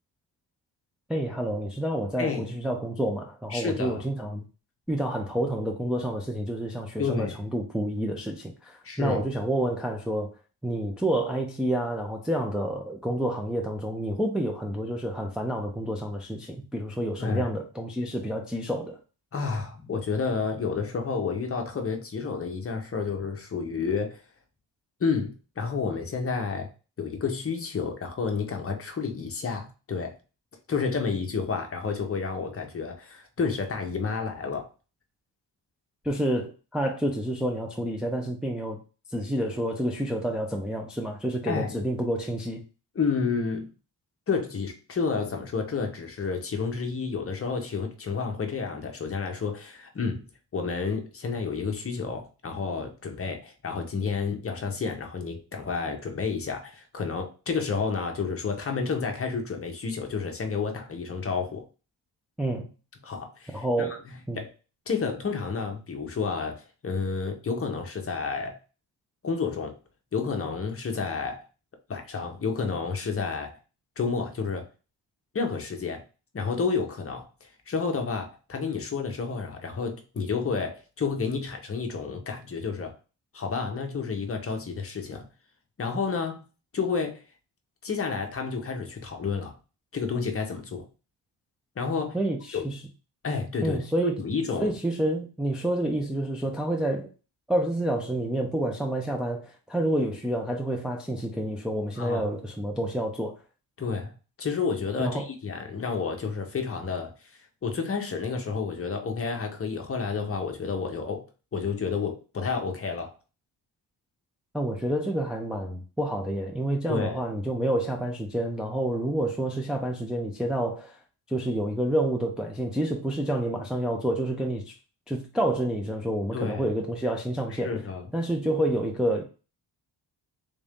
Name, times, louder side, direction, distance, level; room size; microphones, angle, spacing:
voice 1, 1.1-4.4 4.9-10.3 10.6-19.0 36.0-38.8 39.1-42.6 62.4-62.7 63.5-64.0 64.3-64.4 92.1-92.8 93.6-94.2 94.6-97.1 97.5-103.4 105.0-105.3 114.5-121.0 121.3-124.7 125.1-127.7 128.1-129.3, right 1 dB, ahead, 0.4 m, -29 dB
voice 2, 3.5-4.0 7.0-7.4 8.8-9.2 17.2-17.5 19.3-24.2 25.0-26.7 27.0-30.1 30.7-34.7 41.5-41.8 42.9-43.7 44.3-50.2 50.5-61.6 63.0-64.0 64.3-64.5 64.9-68.6 69.2-69.8 70.1-71.4 71.9-73.6 74.0-74.7 75.3-76.0 76.3-82.9 83.3-85.2 85.8-86.4 86.7-87.2 87.8-89.6 89.9-90.9 91.8-92.2 92.5-92.7 93.2-94.7 102.0-102.3 103.8-107.1 107.6-111.3 111.5-113.1 116.9-117.2 126.3-126.6 127.5-128.1, left 5 dB, 35° left, 0.8 m, -30 dB
3.6 x 2.6 x 3.5 m
wide cardioid pair, 140°, 41 cm